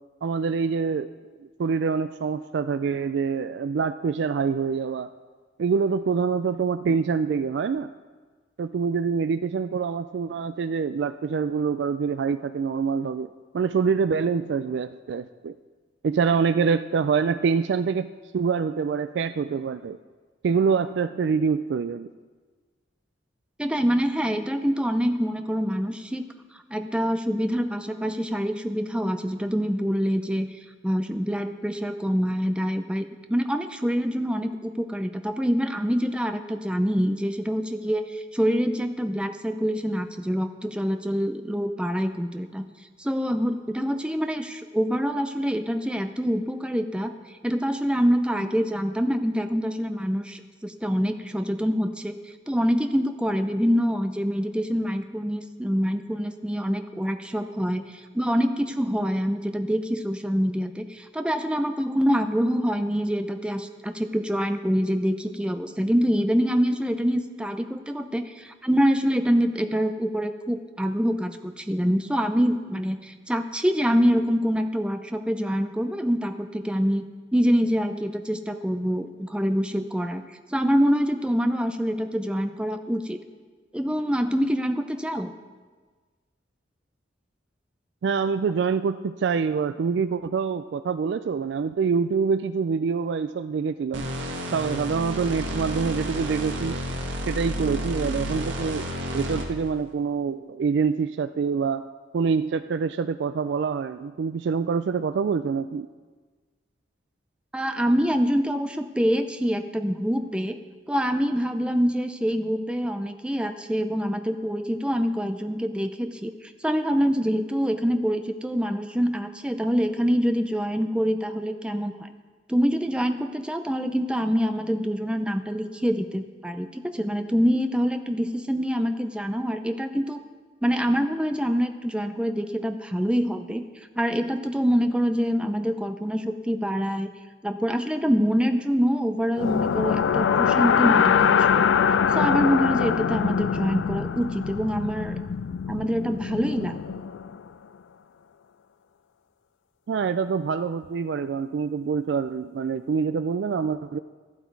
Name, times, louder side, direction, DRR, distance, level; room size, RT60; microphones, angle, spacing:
voice 1, 0.2-1.1 1.6-5.1 5.6-7.9 8.6-15.5 16.0-20.0 20.4-22.1 88.0-94.0 94.5-96.8 97.3-98.8 99.1-101.9 102.1-105.9 149.9-154.0, right 5 dB, 65° right, 12 dB, 0.3 m, -25 dB
voice 2, 23.6-26.3 26.7-30.5 30.8-42.7 43.0-47.1 47.4-52.2 52.5-77.1 77.3-80.2 80.5-83.2 83.7-85.3 107.5-110.6 110.9-116.3 116.6-122.1 122.5-130.2 130.6-133.6 133.9-137.1 137.4-141.8 142.1-145.2 145.7-146.8, equal, 5° right, 7 dB, 0.6 m, -25 dB
sound 1, 93.9-99.7, equal, 90° right, 1.5 m, -31 dB
sound 2, 139.4-147.4, left 7 dB, 85° left, 0.4 m, -23 dB
12.5 x 12.0 x 4.6 m, 1.4 s
head